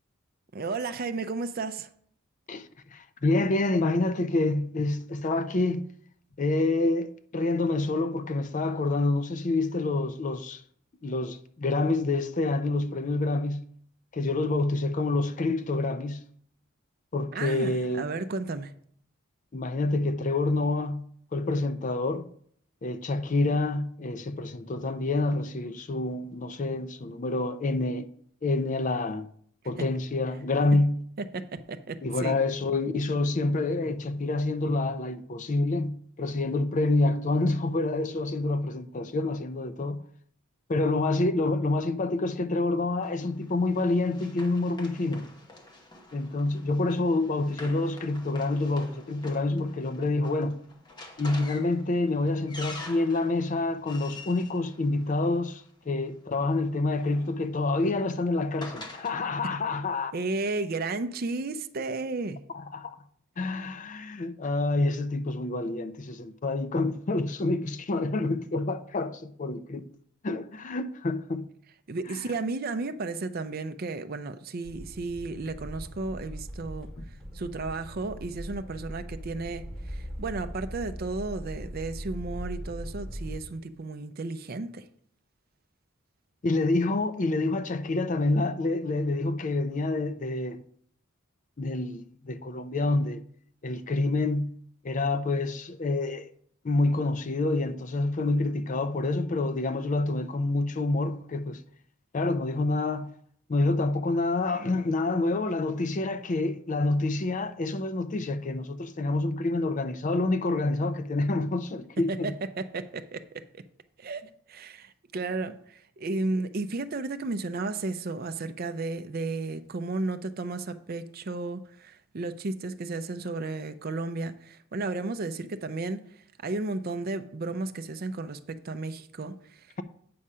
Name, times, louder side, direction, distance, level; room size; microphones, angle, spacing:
voice 1, 0.5-1.9 17.3-18.7 31.3-32.4 60.1-62.4 71.9-76.9 77.3-84.9 112.1-113.6 114.0-114.2 114.5-126.1 126.4-129.7, right 3 dB, 45° right, 0.5 m, -33 dB
voice 2, 2.5-5.9 6.4-10.6 11.0-13.7 14.1-16.2 17.1-18.1 19.5-22.3 22.8-28.1 28.4-29.3 29.7-31.0 32.0-40.0 40.7-45.3 46.1-50.6 51.2-60.1 62.5-63.0 63.4-69.9 70.2-71.5 72.1-72.3 77.0-77.1 86.4-90.6 91.6-93.2 93.6-94.5 94.8-96.3 96.6-101.6 102.1-103.1 103.5-112.3, left 2 dB, 35° left, 0.4 m, -27 dB
Run, 43.0-55.7 56.7-59.1, left 2 dB, 20° left, 0.9 m, -47 dB
Car rolling on cobblestone, 74.6-83.4, equal, 5° left, 1.9 m, -40 dB
8.6 x 4.9 x 5.5 m
head